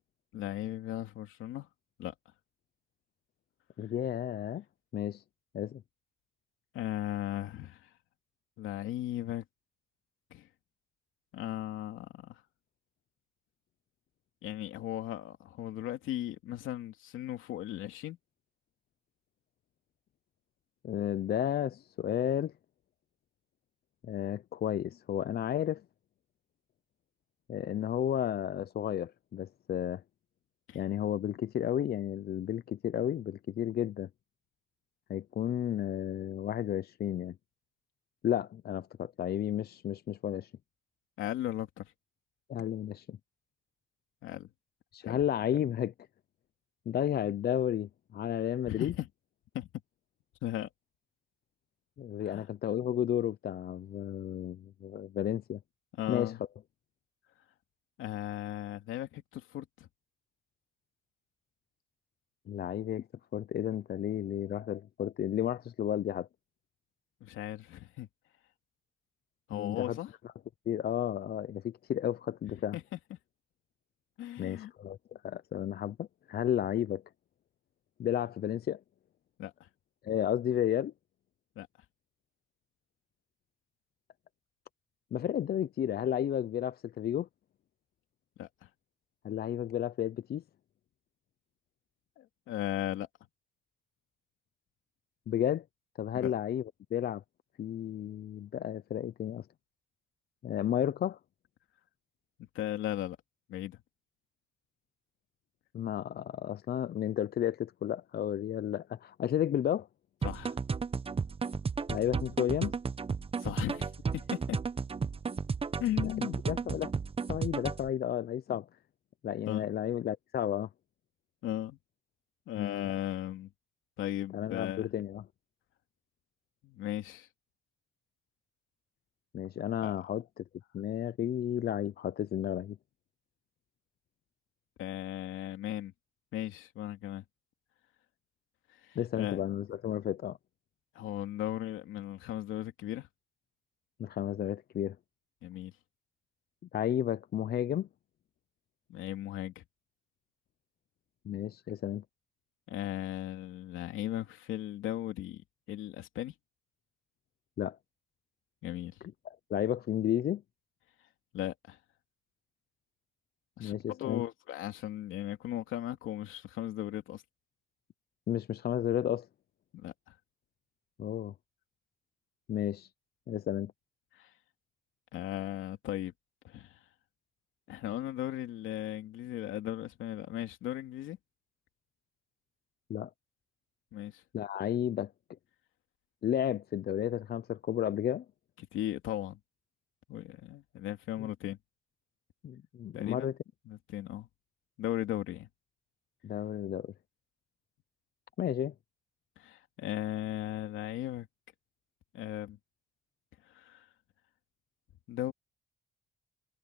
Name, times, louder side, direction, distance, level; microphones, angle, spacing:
voice 1, 0.3-1.7 2.0-2.1 6.7-7.9 8.6-9.4 10.3-10.5 11.3-12.4 14.4-18.2 30.7-30.8 41.2-41.9 44.2-44.5 45.0-45.2 48.7-49.1 49.5-49.7 50.4-50.7 52.2-52.5 56.0-56.4 58.0-59.9 67.2-68.1 69.5-70.1 72.7-72.8 74.2-74.7 75.3-75.4 79.4-79.7 81.5-81.7 88.4-88.7 92.2-93.1 96.1-96.3 102.4-103.2 103.5-103.8 110.2-110.5 113.4-114.6 115.8-116.4 119.5-119.7 121.4-121.8 122.5-123.5 124.0-124.9 126.6-127.3 129.8-130.0 134.8-135.9 136.3-137.2 138.8-139.4 140.9-143.1 145.4-145.7 148.9-149.6 152.7-155.4 155.7-156.3 158.6-158.9 161.3-161.8 163.6-167.2 169.7-170.1 174.1-174.3 175.1-176.1 176.4-176.8 177.7-181.2 183.9-184.2 188.7-189.4 190.1-191.6 192.9-193.3 193.6-194.3 194.8-195.5 199.4-201.3 202.1-202.6 203.5-203.8 205.1-205.3, left 13 dB, 85° left, 2.9 m, -37 dB
voice 2, 3.8-4.6 4.9-5.2 5.5-5.8 20.8-22.5 24.0-25.8 27.5-30.0 30.7-34.1 35.1-37.4 38.2-40.5 42.5-43.2 44.9-45.9 46.9-48.9 52.0-55.6 56.1-56.3 62.5-63.1 63.3-66.3 69.5-70.0 70.7-72.8 74.4-77.0 78.0-78.8 80.0-80.9 85.1-87.3 89.2-90.4 95.3-95.6 96.0-97.2 97.6-99.5 100.4-101.2 105.7-109.9 111.9-112.7 116.0-116.1 116.5-116.9 117.3-118.7 119.2-120.7 122.6-122.8 124.3-125.2 129.3-130.4 130.7-132.8 139.0-140.4 144.0-145.0 146.7-147.9 151.3-152.0 157.6-157.8 159.5-160.4 163.6-164.2 168.3-169.3 171.0-171.3 172.5-172.9 173.3-173.7 182.9-183.1 184.3-185.1 186.2-188.2 191.2-191.3 192.4-193.3 196.2-196.9 198.4-198.7, left 10 dB, 50° left, 0.6 m, -32 dB
sound 1, 110.2-117.9, right 5 dB, 30° right, 1.1 m, -34 dB
cardioid pair, 90°, 20 cm